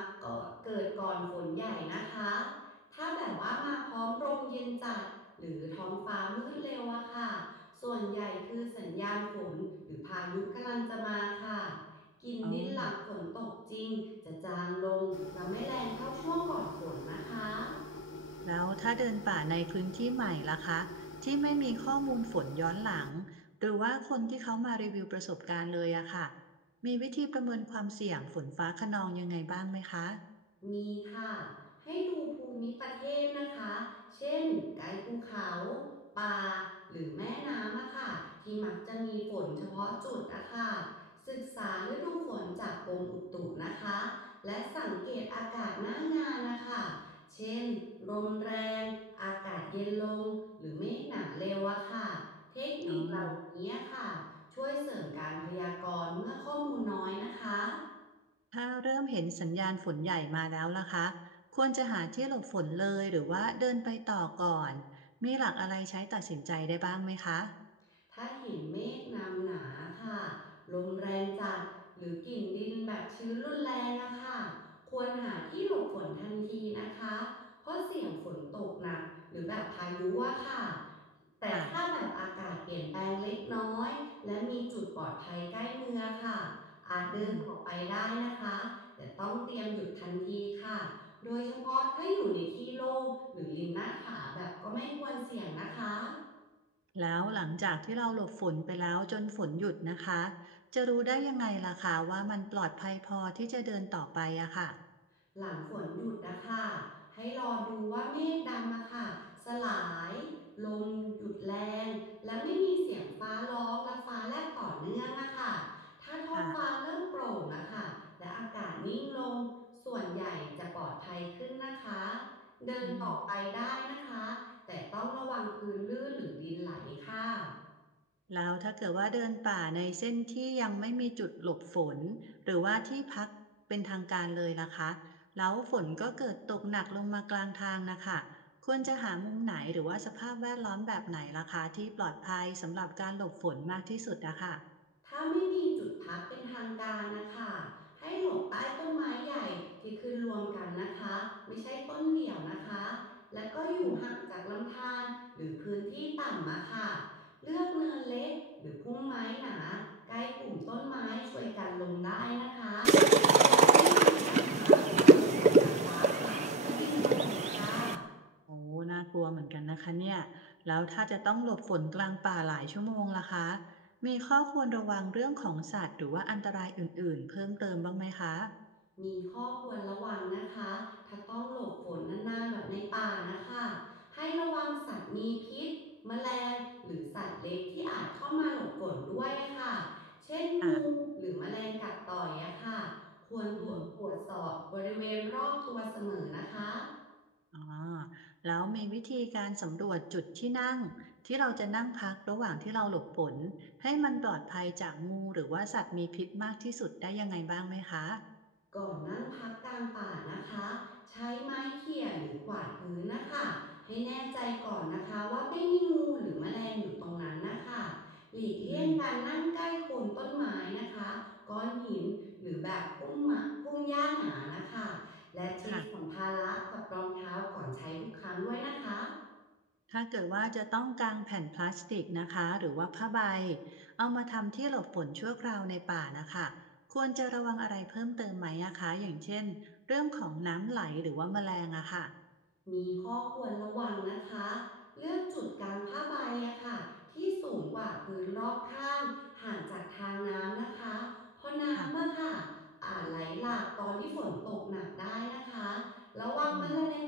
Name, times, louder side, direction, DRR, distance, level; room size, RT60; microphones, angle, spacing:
voice 1, 0.0-2.5 2.9-5.1 5.4-11.8 12.2-17.7 30.6-31.5 31.8-33.8 34.1-35.8 36.1-40.8 41.2-52.2 52.5-54.2 54.5-57.8 68.1-71.6 72.0-74.5 74.9-77.3 77.6-79.0 79.3-80.8 81.4-96.1 105.3-106.8 107.1-110.3 110.6-117.9 118.2-119.5 119.8-122.2 122.6-127.5 145.0-153.0 153.3-159.8 160.1-162.9 163.4-168.0 179.0-185.7 186.0-192.9 193.2-196.9 208.7-229.1 242.7-244.6 244.9-257.0, equal, 15° left, -5 dB, 4.6 m, -37 dB
voice 2, 12.4-12.9 18.4-20.9 21.2-26.3 26.8-30.2 52.9-53.4 58.5-61.1 61.5-67.5 81.5-81.7 87.2-87.4 96.9-104.8 116.3-116.5 122.8-123.2 128.3-132.2 132.5-133.3 133.7-135.0 135.4-138.2 138.6-144.6 153.8-154.0 168.5-173.6 174.0-178.5 190.6-190.8 193.6-193.9 197.5-200.9 201.2-208.2 218.6-219.0 225.7-225.8 229.9-236.5 236.9-239.6 239.9-242.1 251.8-251.9 256.5-256.7, right 3 dB, 80° right, 12 dB, 1.0 m, -35 dB
sound 1, 15.1-23.1, left 1 dB, 65° left, 1.0 m, -45 dB
sound 2, 162.8-167.9, right 3 dB, 35° right, 0.7 m, -24 dB
17.0 x 8.9 x 9.3 m, 1.1 s
head